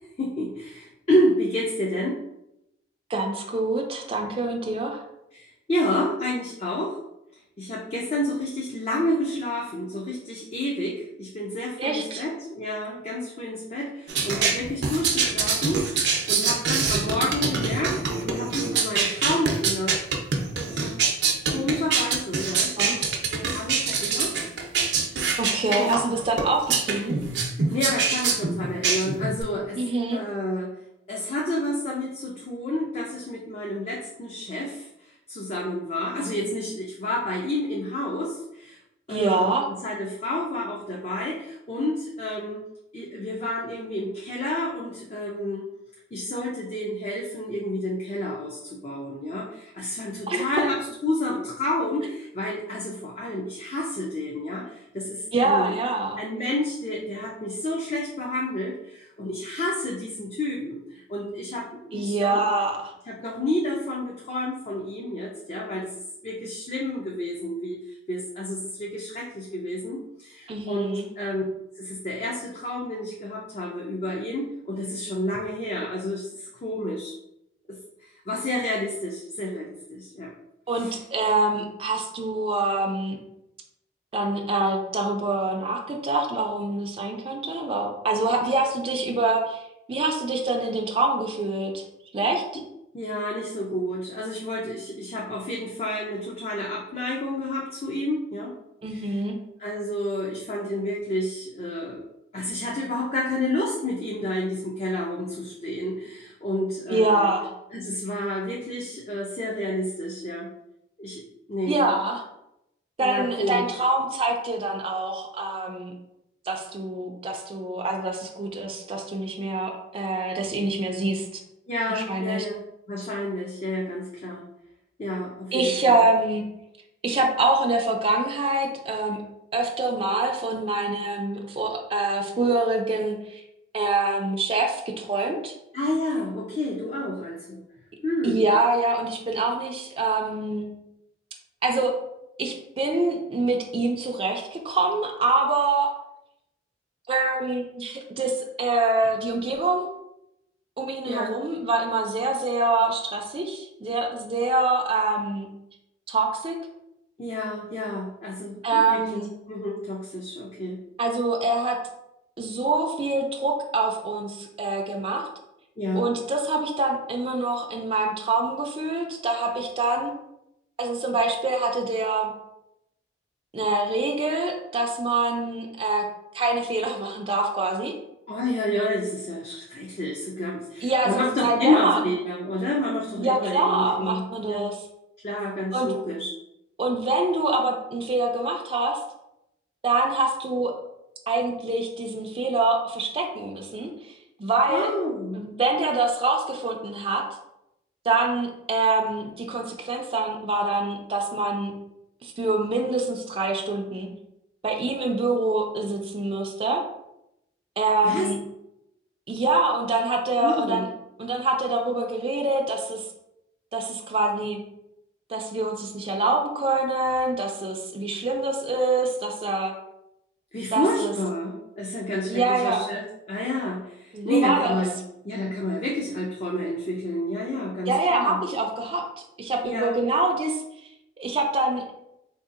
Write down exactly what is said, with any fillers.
Wie geht's dir denn? Ganz gut, danke und dir? Ja, eigentlich auch. Ich habe gestern so richtig lange geschlafen, so richtig ewig. Ich bin sehr früh ins Echt? Bett, ja, ganz früh ins Bett und habe wirklich durchgeschlafen und habe dann am Morgen gemerkt, irgendwie habe ich so meinen Traum erinnert. Komischerweise wieder. Den habe ich erinnert. Okay, hast du das dann aufgeschrieben? Ne, aber ich kann mich schon dran erinnern. Also, es Mhm. äh, es hatte was damit zu tun, dass ich mit meinem letzten Chef zusammen war. Also, jetzt nicht ich war bei ihm im Haus, ähm, Ja. und seine Frau war auch dabei und, ähm, i wir waren irgendwie im Keller und, ähm, ich sollte denen helfen, irgendwie den Keller auszubauen, ja? Also, es war 'n total abstruser Traum, weil also, vor allem, ich hasse den, ja? Das ist Ja, ein ja. ein Mensch, der der hat mich so schlecht behandelt und ich hasse diesen Typen. Und ich habe mich so Ja. ich habe noch nie davon geträumt von ihm jetzt, ja, weil es ist wirklich schlimm gewesen, wie wie es also, es ist wirklich schrecklich gewesen. Und, Mhm. ähm, das ist der erste Traum, den ich gehabt habe über ihn und das ist schon lange her. Also, es ist komisch. Es war sehr realistisch, sehr realistisch, ja. Und, ähm, hast du, ähm, dann, äh, darüber nachgedacht, warum das sein könnte? Wa also, ha wie hast du dich über wie hast du dich dann in dem Traum gefühlt? Schlecht? Ja, nicht so gut. Also, ich wollte ich ich habe auf jeden Fall 'ne totale Abneigung gehabt zu ihm, ja. Mhm. Also, ich fand ihn wirklich, äh also, ich hatte überhaupt gar keine Lust, mit ihm da in diesem Keller rumzustehen. Und, äh, Ja. also, es war wirklich, äh, sehr realistisch, ja. Ich ne, Ja. ja, Dein dein komisch. Traum zeigt dir dann auch, ähm, dass du dass du also, dass es gut ist, dass du nicht mehr äh, dass du ihn nicht mehr siehst, Ja, ja, wahrscheinlich. ja, wahrscheinlich. Ja, ja, ganz klar. Ja, auf jeden Ich, Fall. ähm ich habe auch in der Vergangenheit, ähm, öfter mal von meinem vor äh, früherigen, ähm, Chef geträumt. Ah ja, okay, du auch also. Mhm. Ja, ja, und ich bin auch nicht, ähm also, ich bin mit ihm zurechtgekommen, aber, ähm, das äh, die Umgebung um ihn Ja. herum war immer sehr, sehr stressig, sehr, sehr, ähm, toxic. Ja, ja, also, wirklich, Ähm mhm, toxisch, okay. Also, er hat so viel Druck auf uns, äh, gemacht Ja. und das habe ich dann immer noch in meinem Traum gefühlt. Da habe ich dann also, zum Beispiel hatte der 'ne Regel, dass man, äh, keine Fehler machen darf quasi. Ui, ui, ui, das ist ja schrecklich, so ganz Ja, man so macht doch na immer ja. Fehler, oder? Man macht doch Ja immer klar, irgendwie. macht man Ja, das. klar, ganz Und logisch. und wenn du aber 'n Fehler gemacht hast, dann hast du eigentlich diesen Fehler verstecken müssen, weil Oh. wenn der das rausgefunden hat, dann ähm, die Konsequenz dann war dann, dass man für mindestens drei Stunden bei ihm im Büro sitzen musste. Was? Ähm, ja, und dann hat er und dann Oh. und dann hat er darüber geredet, dass es dass es quasi dass wir uns das nicht erlauben können, dass es wie schlimm das ist, dass er Wie dass es furchtbar. Das ist ja 'n ganz ja, schrecklicher ja. Chef. Ah ja. Ne, So da war kann man das. ja, da kann man ja wirklich Albträume entwickeln. Ja, ja, Ja, ganz ja, klar. habe ich auch gehabt. Ich habe über Ja. genau dies ich habe dann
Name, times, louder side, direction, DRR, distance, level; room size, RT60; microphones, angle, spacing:
voice 1, 0.2-2.2 5.3-7.0 7.6-20.1 20.7-20.9 21.5-23.1 23.4-24.3 24.8-25.1 25.7-25.9 27.7-29.8 30.1-30.8 31.1-38.8 39.1-42.6 42.9-45.7 46.1-55.7 56.2-62.4 63.1-65.9 66.2-71.4 71.8-77.1 77.7-80.3 80.7-81.0 89.1-89.3 92.9-98.6 98.9-99.2 99.6-102.0 102.3-107.3 107.7-110.5 111.0-111.2 111.5-111.9 113.0-113.7 121.7-122.6 122.9-124.5 125.0-126.0 135.7-137.6 138.0-138.4 151.1-151.3 157.2-160.8 165.8-166.1 178.3-184.7 185.2-186.3 194.7-195.4 208.0-208.3 210.4-210.9 220.5-225.0 225.2-228.4 229.6-230.0, left 1 dB, 35° left, -3 dB, 0.4 m, -29 dB
voice 2, 3.1-5.0 11.8-12.2 22.8-23.0 25.4-27.2 29.8-30.2 39.1-39.7 50.3-50.7 55.3-56.2 61.9-62.9 70.5-71.1 80.7-83.2 84.1-89.6 89.9-91.8 92.1-92.4 98.8-99.4 106.9-107.5 111.7-112.2 113.0-115.9 116.5-121.4 121.9-122.4 125.5-126.4 127.0-129.2 129.5-133.4 133.7-135.5 138.2-140.7 141.6-141.9 142.4-145.9 147.1-149.9 150.8-155.5 156.1-156.6 158.6-159.3 161.0-161.8 162.4-165.3 166.0-170.1 170.8-172.3 173.5-176.0 176.3-177.9 180.8-182.1 183.2-184.8 185.7-185.9 186.8-189.0 189.8-190.7 191.3-194.1 194.4-194.9 195.3-197.2 198.1-201.7 202.2-204.1 204.6-206.8 207.8-208.4 209.3-210.9 211.2-213.1 213.7-214.6 215.3-219.7 220.7-221.1 222.3-222.8 224.1-224.8 227.9-229.1 229.4-230.6 231.2-231.8, right 2 dB, 30° right, 2 dB, 0.3 m, -25 dB
sound 1, 14.1-29.4, right 5 dB, 80° right, 0.5 m, -25 dB
3.8 x 2.7 x 2.4 m, 0.83 s
head